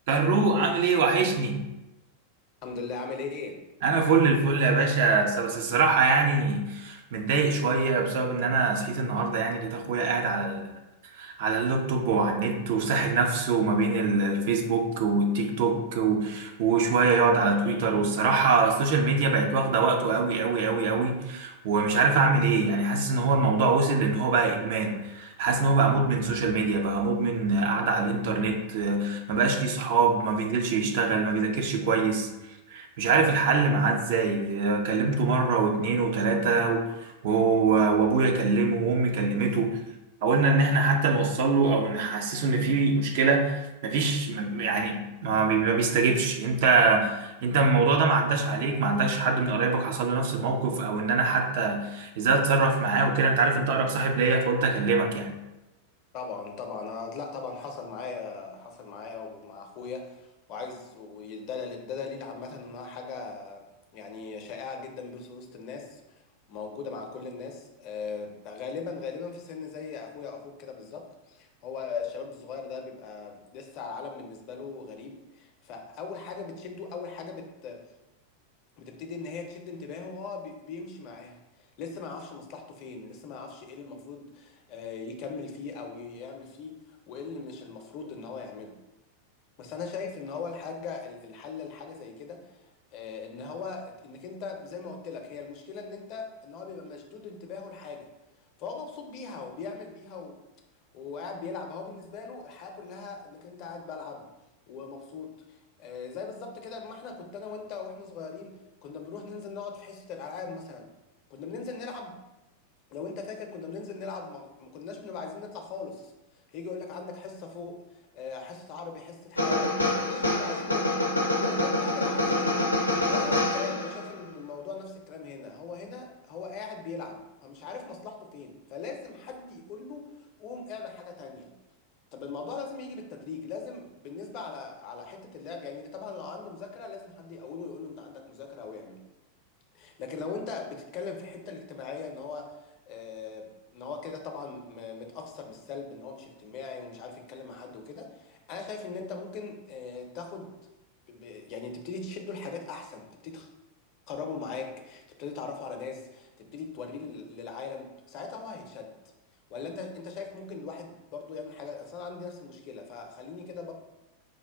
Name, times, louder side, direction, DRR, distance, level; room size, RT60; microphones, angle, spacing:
voice 1, 0.1-1.7 3.8-10.7 11.1-39.8 40.2-55.3, right 4 dB, 50° right, 4 dB, 0.5 m, -24 dB
voice 2, 2.6-3.6 56.1-63.6 63.9-66.2 66.5-77.8 78.8-81.4 81.8-86.7 87.1-88.8 89.6-92.4 92.9-98.1 98.6-100.4 100.9-104.2 104.7-108.5 108.8-110.9 111.3-112.1 112.9-116.1 116.5-117.8 118.1-122.5 122.8-130.1 130.4-131.5 132.1-139.0 139.7-142.5 142.9-150.5 151.1-153.5 154.1-158.9 159.5-163.7, left 5 dB, 40° left, 3 dB, 0.6 m, -39 dB
sound 1, 119.4-124.1, left 2 dB, 80° left, 0.5 m, -26 dB
5.0 x 2.4 x 3.4 m, 0.98 s
figure-of-eight pair, 90°, 0 cm